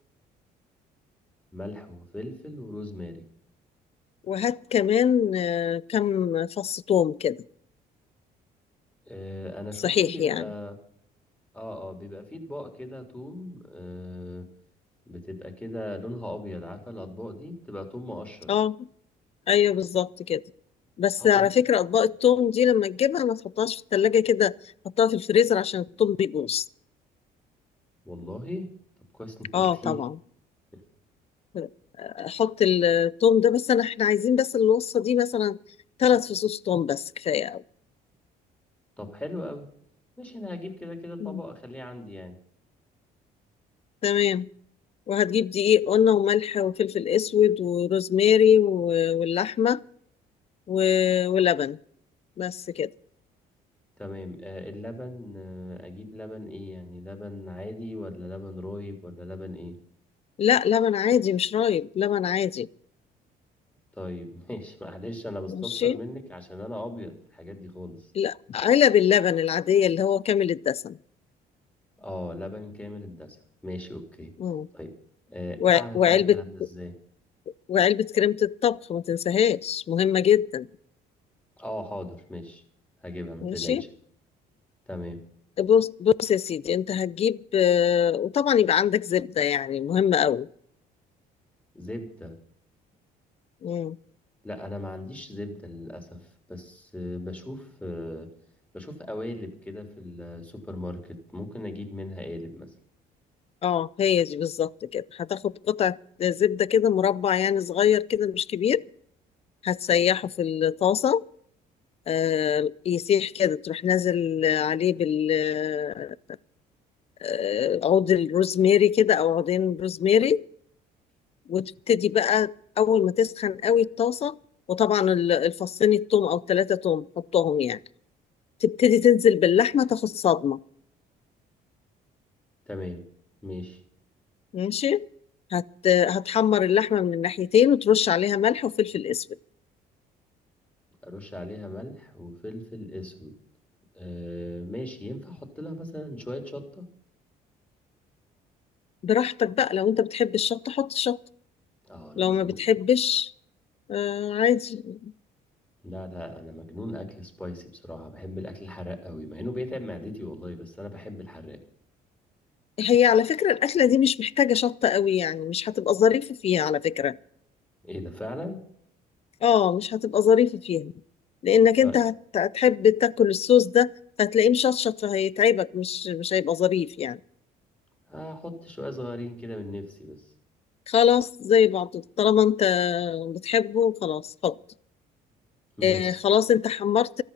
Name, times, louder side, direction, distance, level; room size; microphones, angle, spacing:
voice 1, 1.5-3.2 9.1-10.8 11.5-14.5 15.1-18.5 21.2-21.5 28.1-28.7 29.1-30.0 30.7-30.8 39.0-39.7 40.2-42.4 54.0-59.8 63.9-68.1 72.0-73.4 73.6-74.3 74.7-74.9 75.3-77.0 81.6-82.6 83.0-83.9 84.9-85.2 91.7-92.4 94.4-98.3 98.7-102.7 132.7-133.0 133.4-133.8 141.0-143.4 143.9-146.9 151.8-152.5 155.8-161.6 167.8-168.6 171.8-171.9 178.1-180.3 185.8-186.2, left 1 dB, 10° left, 3.6 m, -38 dB
voice 2, 4.3-7.4 9.8-10.5 18.5-18.8 19.5-20.4 21.0-24.5 25.0-26.7 29.5-30.1 31.5-31.7 32.0-35.6 36.0-37.6 41.2-41.4 44.0-44.5 45.1-49.8 50.7-51.8 52.4-52.9 60.4-62.7 65.5-66.0 68.2-71.0 74.4-74.7 75.6-76.4 77.7-80.7 83.4-83.8 85.6-90.5 93.6-94.0 103.6-108.8 109.6-111.2 112.1-116.2 117.2-120.4 121.5-124.4 124.7-127.8 128.6-130.6 134.5-135.1 135.5-139.3 149.0-151.2 152.2-153.3 153.9-155.1 162.8-167.2 169.4-170.9 171.4-173.9 174.2-177.2 180.9-184.5 185.8-187.2, left 9 dB, 35° left, 0.5 m, -23 dB
14.0 x 13.5 x 5.6 m
cardioid pair, 110°, 17 cm